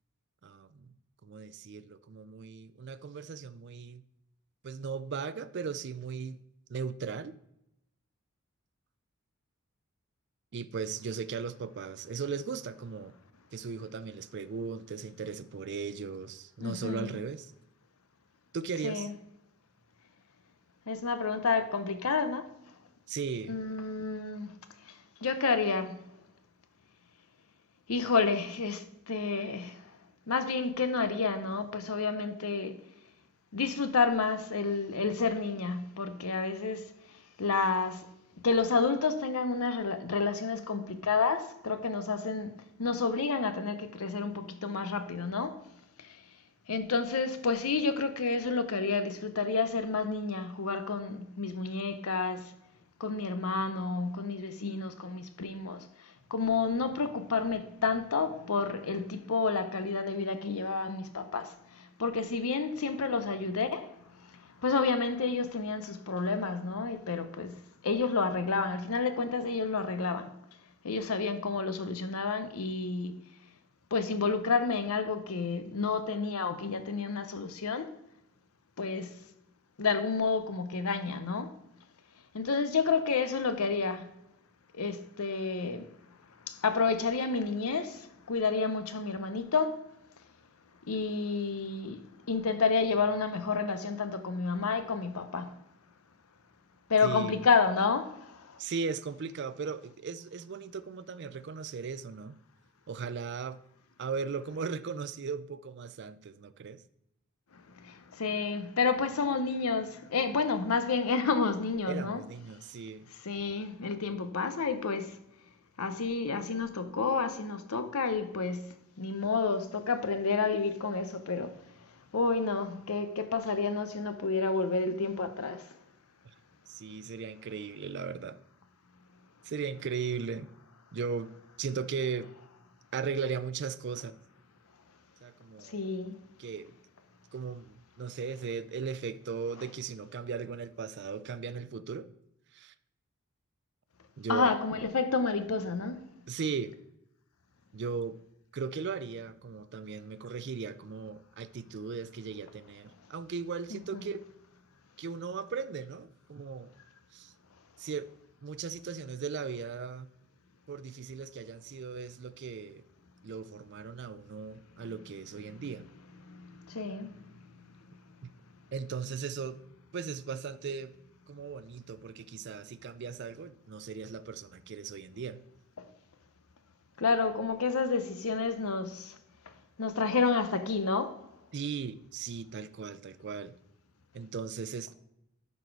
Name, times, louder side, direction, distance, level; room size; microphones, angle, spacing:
voice 1, 0.4-0.9 1.2-4.0 4.6-6.4 6.7-7.4 10.5-13.1 13.5-17.5 18.5-19.1 23.1-23.6 97.0-97.4 98.6-102.4 102.9-103.6 104.0-106.8 111.9-113.1 126.7-128.4 129.4-130.5 130.9-131.3 131.6-132.3 132.9-134.2 135.2-135.8 136.4-136.8 137.3-142.1 142.5-142.7 144.2-144.5 146.3-146.7 147.7-148.2 148.5-154.2 155.0-156.7 157.1-157.3 157.8-158.1 158.4-160.1 160.7-162.8 163.2-165.9 168.2-168.3 168.7-169.6 169.9-170.9 171.3-175.4 181.5-183.5 184.1-184.9, right 5 dB, 50° right, 0.4 m, -37 dB
voice 2, 16.6-17.2 18.8-19.1 20.9-22.5 23.5-24.5 25.2-26.0 27.9-29.7 30.3-32.7 33.5-36.8 37.4-38.1 38.4-42.5 42.8-45.6 46.7-52.5 53.0-55.8 56.3-61.5 62.0-63.8 64.6-67.6 67.8-70.3 70.8-73.1 73.9-77.9 78.8-79.1 79.8-81.5 82.3-84.0 84.8-85.8 86.5-88.0 88.3-89.8 90.9-92.0 92.3-95.5 96.9-98.2 108.2-112.2 113.2-115.1 115.8-118.7 119.0-121.5 122.1-125.6 135.7-136.1 144.3-146.0 153.7-154.0 166.7-167.1 177.0-179.1 179.8-181.2, left 4 dB, 85° left, 0.7 m, -30 dB
11.0 x 4.1 x 4.6 m
head